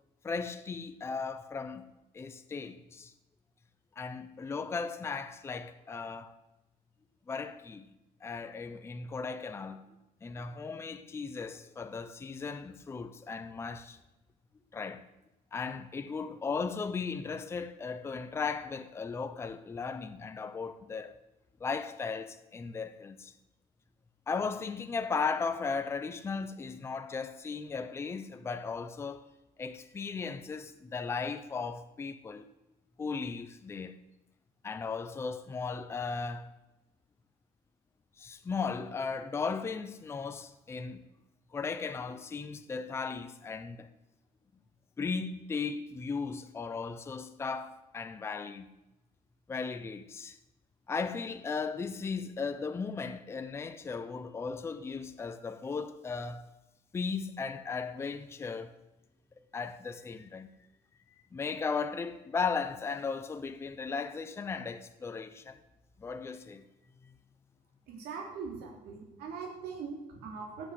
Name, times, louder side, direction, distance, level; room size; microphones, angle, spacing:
voice 1, 0.2-1.9 2.1-3.1 4.0-6.3 7.3-7.8 8.2-9.8 10.2-14.0 14.7-15.1 15.5-21.2 21.6-23.3 24.3-29.2 29.6-32.5 33.0-34.0 34.6-36.5 38.2-41.0 41.5-43.9 45.0-48.7 49.5-50.4 50.9-56.5 56.9-58.8 59.5-60.5 61.3-65.6 66.0-66.6 67.0-67.1, left 5 dB, 15° left, 0.7 m, -36 dB
voice 2, 67.9-70.7, right 5 dB, 85° right, 3.2 m, -41 dB
17.0 x 8.1 x 8.1 m
cardioid pair, 175°, 16 cm